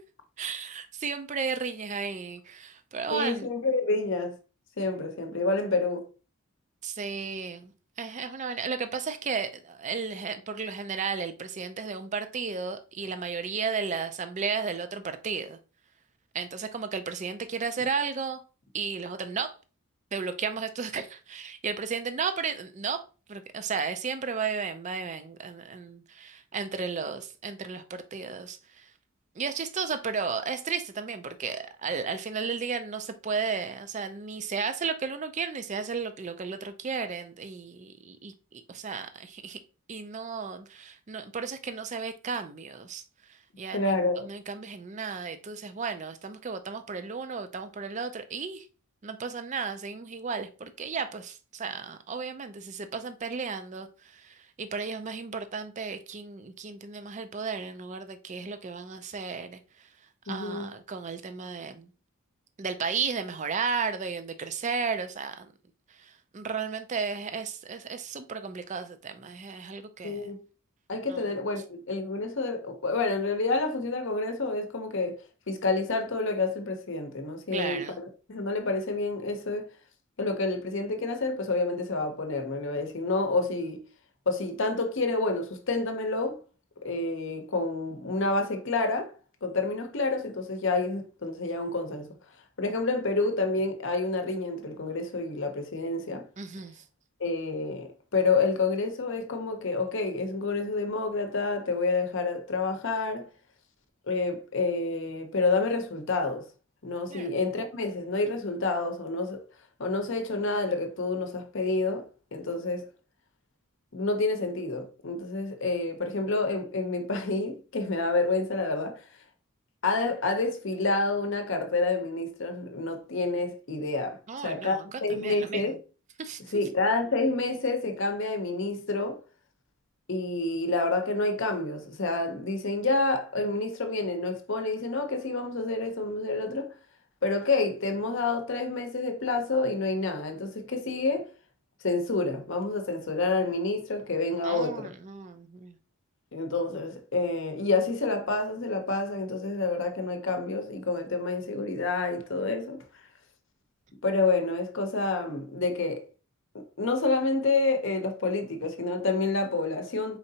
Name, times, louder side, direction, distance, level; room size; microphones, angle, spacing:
voice 1, 0.4-3.5 6.8-15.6 16.3-18.4 18.7-19.5 20.1-23.0 23.3-28.9 29.4-39.6 39.9-43.0 43.3-48.7 49.0-59.9 60.3-61.9 62.6-65.5 65.9-70.3 71.1-71.2 77.5-78.0 96.4-96.8 107.1-107.3 124.3-125.8 126.2-126.4 144.4-145.8, right 5 dB, 30° right, 0.4 m, -34 dB
voice 2, 3.1-4.4 4.8-6.1 43.7-44.3 60.3-60.7 70.0-70.4 70.9-75.2 75.5-79.7 80.2-83.8 84.3-86.4 86.8-89.1 89.4-92.2 92.6-96.2 97.2-103.3 104.1-106.5 106.8-109.4 109.8-112.9 113.9-119.0 119.8-125.8 126.5-129.2 130.1-136.7 137.2-141.3 141.8-144.9 146.3-153.0 154.0-156.0 156.5-160.2, left 3 dB, 55° left, 0.7 m, -28 dB
4.4 x 3.8 x 2.7 m
head